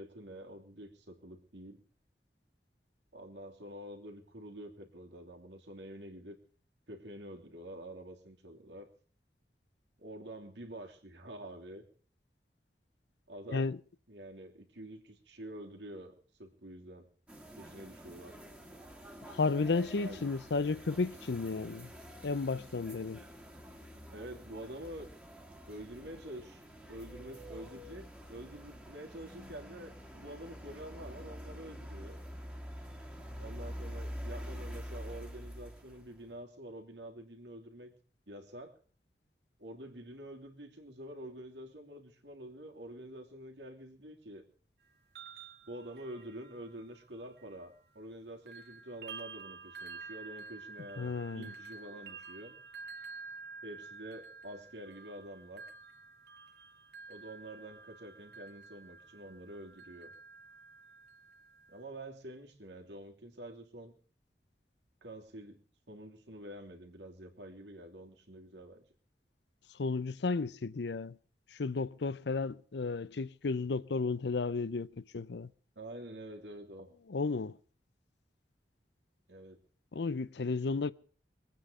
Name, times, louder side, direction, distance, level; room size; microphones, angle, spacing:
voice 1, 0.0-1.8 3.1-6.4 6.9-8.9 10.0-11.9 13.3-13.7 14.1-16.1 16.4-17.1 17.6-18.3 20.0-20.2 24.1-25.1 25.7-26.6 26.9-32.2 33.4-37.9 38.3-38.8 39.6-44.4 45.7-52.6 53.6-55.6 57.1-60.1 61.7-63.9 65.0-68.8 75.7-76.9 79.3-79.6, right 1 dB, 90° right, 3.0 m, -47 dB
sound 1, 17.3-36.4, equal, 5° right, 1.8 m, -47 dB
voice 2, 19.3-21.9 22.2-23.2 51.0-51.5 69.8-71.2 71.5-75.5 77.1-77.6 79.9-80.9, left 4 dB, 80° left, 0.6 m, -33 dB
sound 2, 44.9-48.2 48.5-61.8, right 4 dB, 70° right, 2.1 m, -50 dB
23.5 x 9.3 x 5.1 m
head